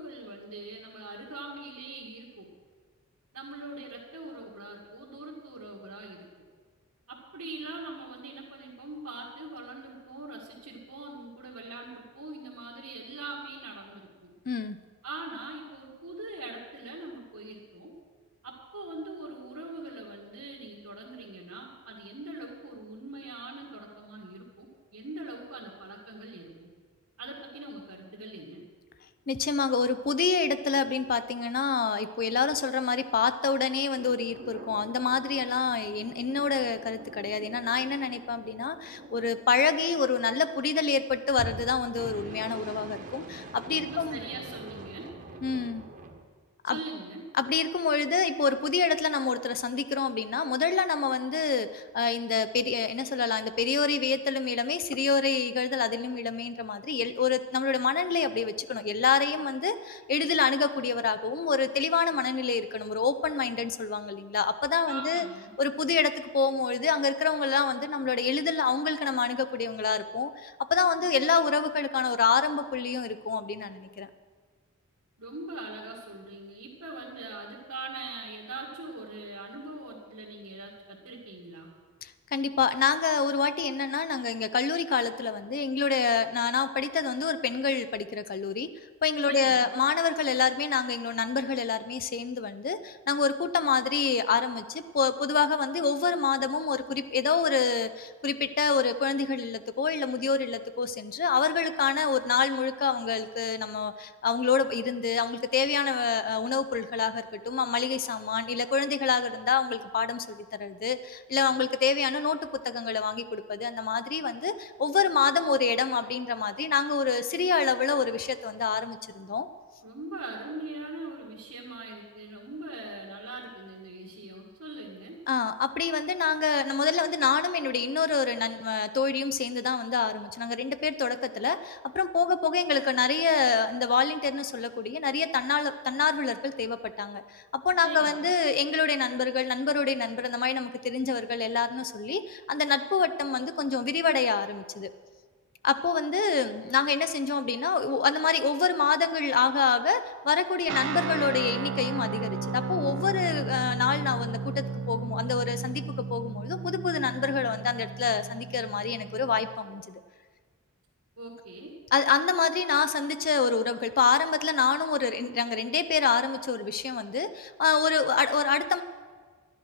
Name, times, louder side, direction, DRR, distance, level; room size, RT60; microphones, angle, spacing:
voice 1, 0.0-2.5 3.3-6.5 7.1-14.3 15.0-17.9 18.4-26.7 27.2-28.6 43.8-45.1 46.6-47.2 64.8-65.5 75.2-81.7 89.3-89.7 119.8-125.2 137.8-138.3 161.2-161.7, right 2 dB, 85° right, -5 dB, 1.9 m, -42 dB
voice 2, 14.5-14.8 29.3-44.2 45.4-45.8 46.6-46.8 47.4-65.3 65.6-74.1 82.0-88.7 89.0-112.4 112.6-119.5 125.3-144.9 145.6-160.0 161.9-168.8, left 6 dB, 40° left, 14 dB, 0.5 m, -27 dB
sound 1, 33.9-40.3 41.3-46.2, right 2 dB, 40° right, 1.2 m, -44 dB
sound 2, 150.7-159.6, right 5 dB, 55° right, 0.4 m, -34 dB
12.5 x 10.5 x 6.2 m, 1.5 s
head